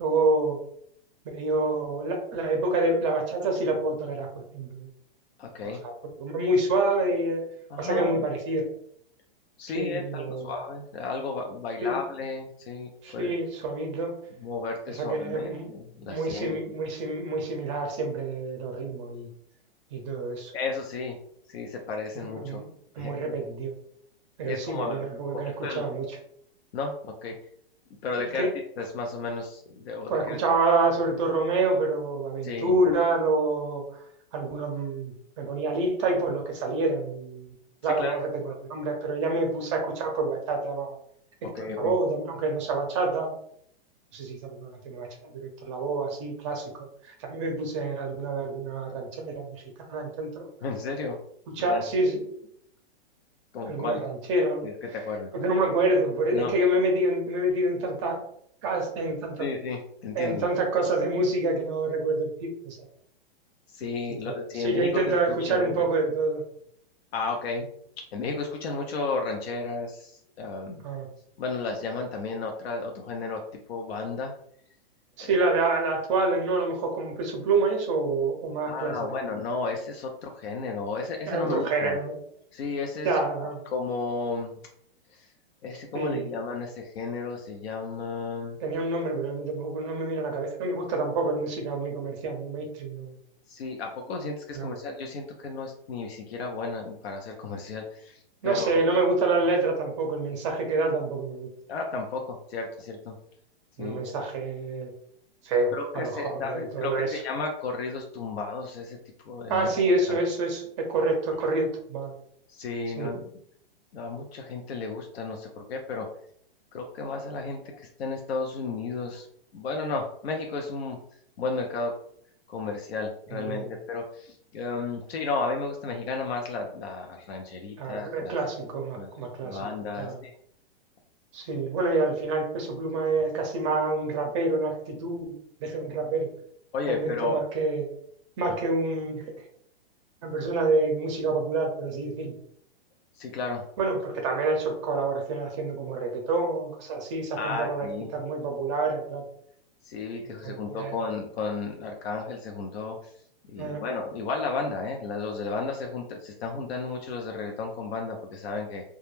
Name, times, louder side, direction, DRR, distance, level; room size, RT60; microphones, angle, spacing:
voice 1, 0.0-0.6 1.2-4.3 4.5-4.9 5.6-5.9 6.2-7.4 7.8-8.6 9.7-10.5 11.8-12.0 13.0-14.1 15.0-15.7 16.1-19.3 19.9-20.5 22.2-22.7 22.9-23.7 24.4-26.1 28.2-28.5 30.1-33.8 34.3-37.6 37.8-40.9 41.4-43.3 44.1-45.1 45.4-49.5 49.9-50.5 51.6-52.2 53.7-54.6 55.3-58.2 58.6-59.5 60.1-62.8 64.2-66.4 70.8-71.1 75.2-79.1 81.3-82.1 83.0-83.6 85.9-86.3 88.6-93.2 94.5-94.7 98.4-101.5 103.8-104.9 105.4-107.2 109.5-112.1 113.0-113.1 123.3-123.7 127.8-129.6 130.0-130.2 131.3-135.3 135.6-136.3 136.9-137.9 138.4-139.2 140.2-142.4 143.8-149.2 150.3-151.0 153.6-153.8, right 2 dB, 30° right, 2 dB, 0.5 m, -27 dB
voice 2, 5.4-5.8 7.7-8.2 9.6-13.3 14.4-16.6 20.5-21.2 21.5-22.6 23.0-23.2 24.5-25.0 25.3-26.1 26.7-27.3 28.0-30.4 32.4-32.7 38.0-38.2 41.5-42.2 50.6-51.2 51.7-51.8 53.5-54.0 54.6-55.3 56.3-56.5 59.4-60.5 63.7-65.2 65.5-65.7 67.1-67.7 68.1-70.8 71.4-73.4 73.7-74.3 75.2-75.4 78.7-82.2 82.5-84.6 85.1-85.3 85.6-88.6 93.5-98.7 101.7-103.2 103.8-104.1 105.7-109.0 109.2-109.7 110.1-110.2 112.5-113.3 113.9-116.1 116.7-119.3 119.5-121.0 121.4-121.9 122.5-128.4 129.0-129.1 129.4-130.3 136.7-137.4 143.1-143.6 147.4-148.1 149.8-153.1 153.5-158.8, left 4 dB, 85° left, 1 dB, 0.6 m, -33 dB
2.2 x 2.0 x 3.0 m, 0.67 s
hypercardioid pair, 150°, 30 cm